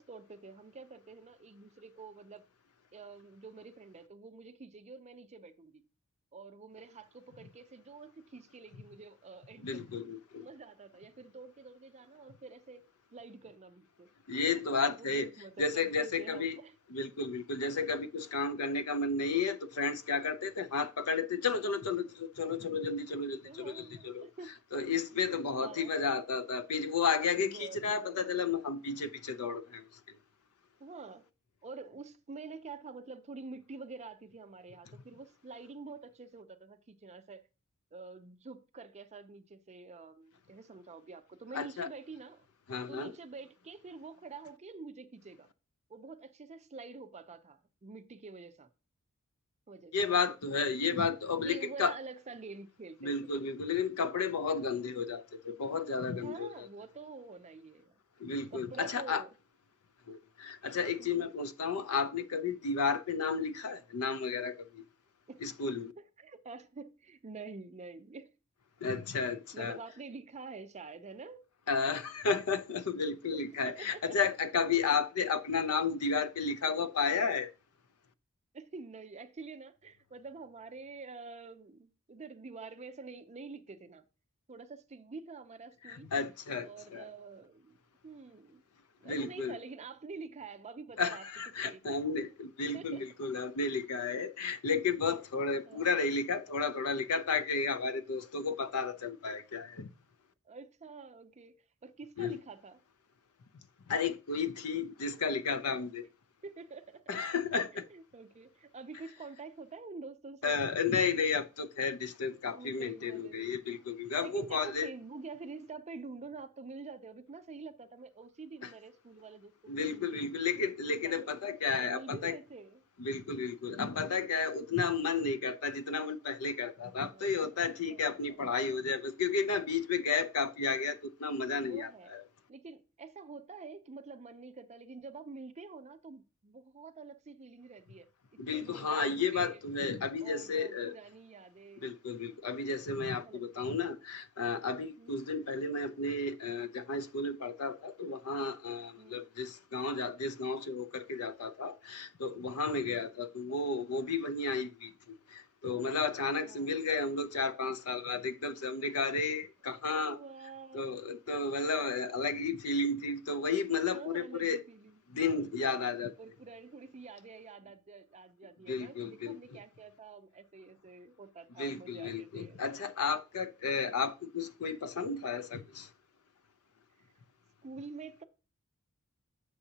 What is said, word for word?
तोड़ते थे हम। क्या करते थे ना, एक दूसरे को मतलब अ, जो मेरी फ्रेंड है तो वो मुझे खींचेगी और मैं नीचे बैठूंगी, और वो मेरे हाथ को पकड़ के ऐसे जोर से खींच के लेगी मुझे एंड तक। बिल्कुल तो बिल्कुल। मजा आता था, या फिर दौड़ के दौड़ के जाना और फिर ऐसे स्लाइड करना बीच से। ये तो बात वो है। बहुत मजा जैसे करते जैसे थे कभी हम। बिल्कुल बिल्कुल, जैसे कभी कुछ काम करने का मन नहीं है तो फ्रेंड्स क्या करते थे, हाथ पकड़ लेते, चलो चलो चलो चलो चलो चलो जल्दी चलो जल्दी चलो जल्दी चलो। तो इस पे तो बहुत ही हाँ मजा आता था, फिर वो आगे आगे खींच हाँ रहा है, पता चला हम पीछे पीछे दौड़ रहे हैं उसके। हाँ। और उसमें ना क्या था, मतलब थोड़ी मिट्टी वगैरह आती थी हमारे यहाँ, तो फिर वो स्लाइडिंग बहुत अच्छे से होता था, खींचना ऐसे अ, झुक करके ऐसा नीचे से, अ, कैसे समझाओ भी आपको। तो मैं नीचे अच्छा। बैठी ना, हाँ तो हाँ। नीचे बैठ के फिर वो खड़ा होके मुझे खींचेगा। वो बहुत अच्छे से स्लाइड हो पाता था मिट्टी की वजह से, वजह ये से। बात तो है, ये बात तो अब ये लेकिन वाला क, अलग सा गेम खेलते थे। बिल्कुल बिल्कुल, लेकिन कपड़े बहुत गंदे हो जाते थे, बहुत ज्यादा गंदे हो हाँ वो जाते तो होना ही है यार। थे। बिल्कुल। कपड़े अच्छा तो। आ, अच्छा एक चीज मैं पूछता हूँ, आपने कभी दीवार पे नाम लिखा है, नाम वगैरह कभी स्कूल में? नहीं नहीं। अच्छा अच्छा। मतलब आपने लिखा है शायद, है ना? अ, बिल्कुल लिखा है। अच्छा, कभी आपने अपना नाम दीवार पे लिखा हुआ पाया है? नहीं एक्चुअली ना, मतलब हमारे अ, उधर दीवार में ऐसा नहीं नहीं लिखते थे ना। थोड़ा सा स्ट्रिक्ट भी था हमारा स्कूल। अच्छा और अच्छा। अ, हम्म ऐसा नहीं था, बिल्कुल। लेकिन आपने लिखा है, अभी पता है आपने किसका लिखा हमने बिल्कुल है। बिल्कुल हमने लिखा है, लेकिन बहुत थोड़े, पूरा हाँ, नहीं लिखा, थोड़ा थोड़ा लिखा ताकि हमारे दोस्तों को पता न चल पाए क्या है। अच्छा ओके। और किसका लिखा था? अरे कोई थी जिसका लिखा था हमने। ओके। अभी कुछ कांटेक्ट होता है उन दोस्तों अ, से? नहीं नहीं, अब तो खैर डिस्टेंस काफी नहीं मेंटेन हो गई है, नहीं। बिल्कुल बिल्कुल, अब वो लेकिन यार कॉलेज। फेसबुक या फिर इंस्टा पे ढूंढो ना आप, तो मिल जाते हो। अब इतना सही लगता था, मैं उसी दिन मेरे स्कूल वाले दोस्तों को बिल्कुल ढूंढती थी बिल्कुल, लेकिन लेकिन अब इंस्टा पता क्या पे, है, और अब मिल भी पता, गए थे। बिल्कुल बिल्कुल, अब पता क्या है, उतना मन नहीं करता जितना मन पहले करता था। अब तो ये होता है ठीक है, हाँ अपनी पढ़ाई हो जाए बस, क्योंकि ना बीच में गैप काफी आ गया तो उतना मजा नहीं वो है। आता है। लेकिन ऐसा होता है कि मतलब मन नहीं करता, लेकिन जब आप मिलते हो ना तो बहुत अलग सी फीलिंग रहती है, इतने बिल्कुल दिन हाँ, बाद ये बात मिले तो है। अभी और जैसे वो अ, पुरानी यादें। बिल्कुल बिल्कुल, अभी जैसे मैं अच्छा आपको लगता बताऊं है। ना, अ, अभी हम्म कुछ दिन पहले मैं अपने अ, जहाँ स्कूल में पढ़ता था तो वहाँ अ, हम्म मतलब जिस गांव जा जिस गांव से होकर के जाता था, तो वहाँ मैं गया था, तो वो वो भी वहीं आई हुई थी। तो मतलब अचानक अच्छा। से मिल गए हम लोग चार पांच साल बाद, एकदम से हमने कहा अरे कहाँ। तो वाह। तो मतलब अलग ही फीलिंग थी, तो वही मतलब पूरे हाँ अलग पूरे ही फीलिंग। दिन याद आ और जाते हैं। पुरानी थोड़ी सी यादें याद आ जा, आ जाती है ना, कि बिल्कुल देखो हमने बिल्कुल। क्या किया था, ऐसे ऐसे होता था, बिल्कुल, मजे आते बिल्कुल। थे, ऐसा अच्छा, लगता था। आपका अ, आपको कुछ कोई पसंद था ऐसा कुछ? स्कूल में तो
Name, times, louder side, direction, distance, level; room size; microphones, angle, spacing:
voice 1, 0.0-2.4 2.9-5.8 6.3-9.8 10.4-12.8 13.1-14.1 14.9-16.7 23.4-24.6 25.6-25.9 27.3-28.6 30.8-31.2 31.6-37.5 37.9-42.5 42.9-45.5 45.9-48.7 49.7-50.4 50.9-51.1 51.4-53.4 56.2-58.0 58.5-59.3 61.0-61.3 65.3-65.4 66.0-68.3 69.5-71.4 73.3-74.2 78.5-84.0 84.5-86.1 86.6-87.8 88.0-88.6 89.0-91.3 91.6-92.1 92.7-93.0 95.7-96.0 100.5-101.6 101.8-102.8 106.4-107.0 107.7-110.6 112.5-113.7 114.2-120.4 120.8-121.3 121.8-122.8 127.0-127.6 127.9-128.8 131.6-132.1 132.5-139.6 140.2-141.9 143.2-143.8 145.0-145.2 149.0-149.3 152.7-153.1 156.2-156.7 160.0-160.9 161.7-161.8 163.8-165.0 166.2-172.6 173.8-174.0 177.6-178.2, right 4 dB, 30° right, 0.5 m, -48 dB
voice 2, 9.6-10.4 14.3-15.3 15.6-16.6 16.9-24.3 24.7-30.2 41.5-41.9 42.7-43.1 49.9-51.9 53.0-56.7 58.2-59.2 60.1-64.8 65.4-65.9 68.8-69.8 71.7-77.5 85.8-87.1 89.0-89.6 91.0-99.9 102.2-102.4 103.9-106.0 107.1-107.9 110.4-114.9 118.6-118.7 119.7-122.3 123.0-132.2 138.4-140.9 141.8-160.2 160.7-164.6 165.1-166.1 168.7-169.4 171.6-175.9, left 4 dB, 70° left, 0.6 m, -33 dB
7.9 x 6.2 x 2.8 m
head